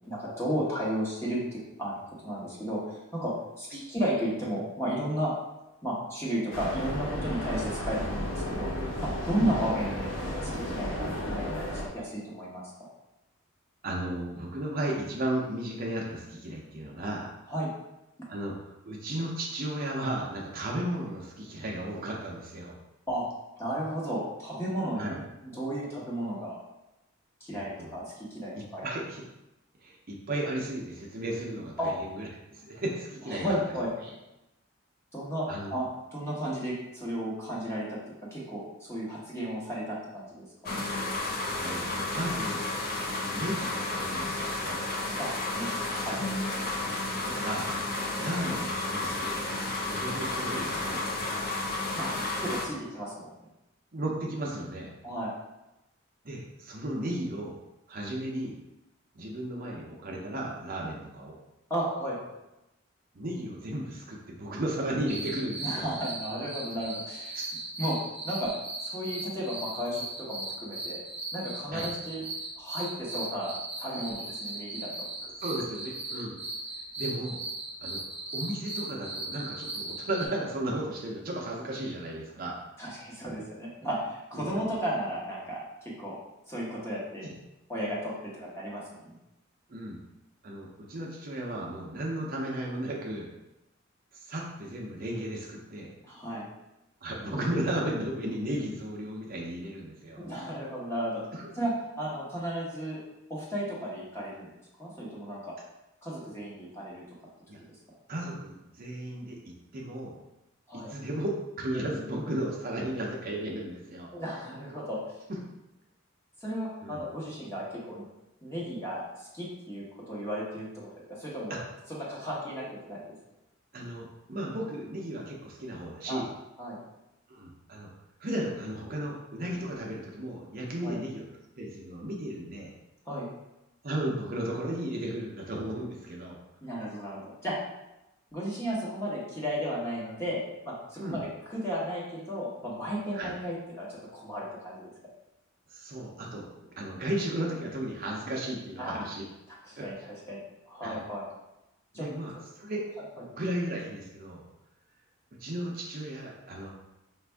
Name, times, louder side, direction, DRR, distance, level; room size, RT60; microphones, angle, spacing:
voice 1, 0.1-5.3 5.8-12.9 17.5-17.7 23.1-23.3 23.6-26.6 27.4-28.9 31.8-31.9 33.3-33.9 35.1-38.0 38.3-40.7 45.2-46.2 51.9-53.3 55.0-55.3 61.7-62.4 65.6-67.4 67.8-68.5 68.8-71.0 71.3-72.2 72.6-73.5 73.8-74.9 82.8-86.2 86.5-87.3 87.7-89.1 96.0-96.5 100.2-101.2 101.5-101.7 102.0-103.0 103.3-104.5 104.8-105.5 106.0-107.0 110.7-110.9 114.1-115.2 116.4-118.1 118.4-121.6 121.9-123.2 126.1-126.2 126.6-126.8 130.8-131.0 133.1-133.3 136.6-137.5 138.3-144.9 148.8-149.0 149.7-151.2 151.9-152.1 153.2-153.3, equal, 15° left, -6 dB, 1.2 m, -34 dB
sound 1, 6.5-11.9, equal, 75° left, 1.2 m, -33 dB
voice 2, 13.8-17.3 18.3-22.7 25.0-25.2 27.5-27.9 28.5-29.2 29.8-33.6 34.0-34.1 35.5-35.7 41.5-42.6 43.2-44.8 46.8-47.0 47.2-47.7 48.2-49.4 49.9-51.0 53.9-54.9 56.2-57.6 57.9-58.6 59.1-61.4 63.1-65.9 67.3-67.5 71.7-71.9 75.4-76.4 77.0-77.4 77.8-78.0 78.3-82.6 84.3-84.5 87.2-87.4 89.7-90.0 90.4-93.3 94.2-95.9 97.0-100.2 101.3-101.4 107.5-107.6 108.1-110.1 110.7-114.1 115.3-115.4 116.8-117.0 121.5-121.6 123.7-126.3 127.3-127.9 128.2-131.2 131.6-132.7 133.8-136.4 141.0-141.2 143.1-143.3 145.7-149.3 149.8-150.1 150.8-151.0 151.9-152.3 152.6-152.8 153.1-154.4 155.4-156.7, right 1 dB, 45° right, -2 dB, 0.6 m, -35 dB
sound 2, 40.7-52.7, left 2 dB, 45° left, 0.6 m, -32 dB
sound 3, 65.1-80.3, right 2 dB, 5° right, 1.0 m, -38 dB
5.3 x 2.5 x 3.4 m, 0.93 s
head